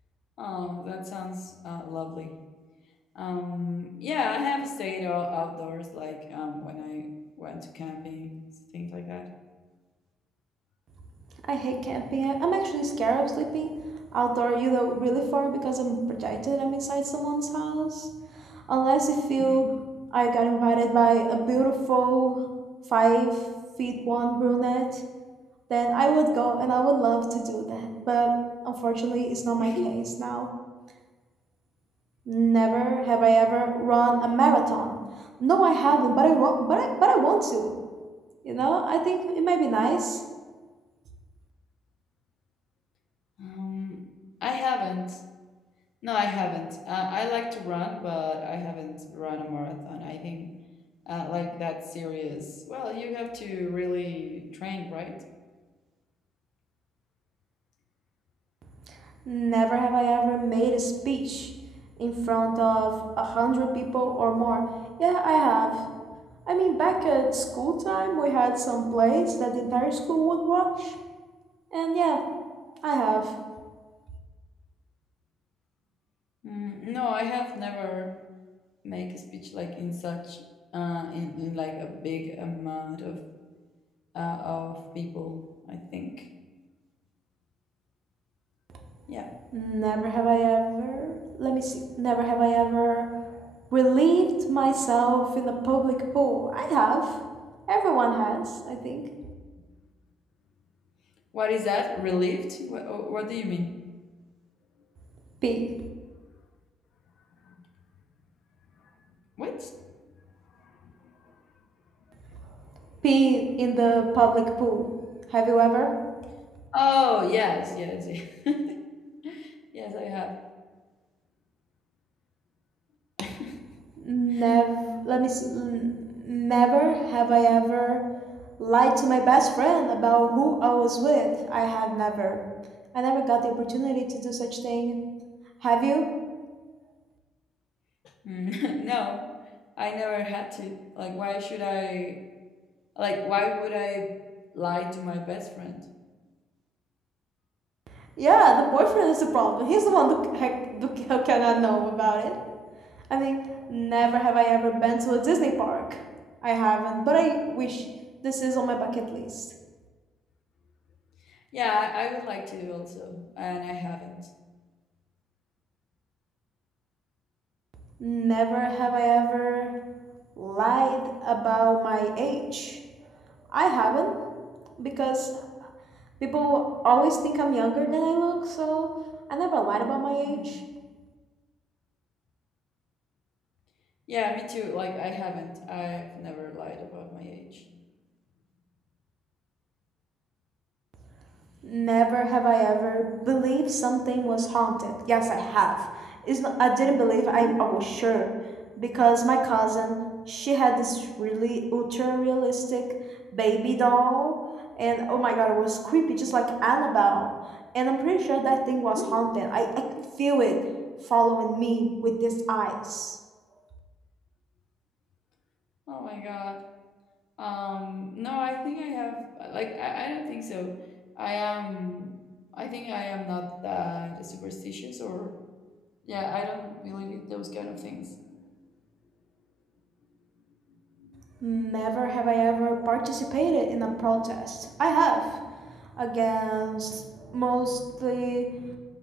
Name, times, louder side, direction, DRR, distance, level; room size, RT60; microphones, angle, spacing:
voice 1, 0.4-2.4 3.1-7.1 7.4-8.4 8.7-9.3 19.4-19.8 29.6-29.9 43.4-44.0 44.4-45.2 46.0-50.5 51.1-55.2 76.4-78.2 78.8-83.2 84.1-86.3 89.1-89.3 101.3-103.7 107.5-107.6 109.4-109.7 110.6-111.1 116.7-118.8 119.2-120.4 123.2-123.6 124.4-124.6 138.2-139.3 139.8-142.2 143.0-144.1 144.5-145.8 161.3-164.2 180.2-180.6 184.1-187.7 197.3-197.6 209.0-209.3 215.9-216.6 217.4-220.8 221.2-222.2 222.5-225.4 226.0-228.5 231.0-231.2, left 5 dB, 80° left, 6 dB, 0.4 m, -32 dB
voice 2, 11.5-13.7 14.1-18.1 18.7-19.8 20.1-22.5 22.9-25.1 25.7-30.5 32.3-35.0 35.4-37.7 38.4-40.2 59.3-61.5 62.0-65.9 66.5-71.0 71.7-72.3 72.8-73.3 89.5-97.2 97.7-99.1 105.4-105.7 113.0-114.9 115.3-116.0 124.0-128.3 128.6-132.5 132.9-135.2 135.6-136.2 148.2-152.4 153.1-156.0 156.4-157.9 158.2-159.4 168.0-169.9 170.4-172.8 173.5-174.2 174.8-175.7 176.2-178.9 179.3-180.6 191.6-198.3 198.8-203.0 203.3-204.5 204.8-207.3 207.7-210.7 211.1-213.2 231.4-235.4 236.0-238.8, right 4 dB, 65° right, 4 dB, 0.6 m, -24 dB
5.9 x 2.5 x 3.5 m, 1.4 s
cardioid pair, 90°, 0 cm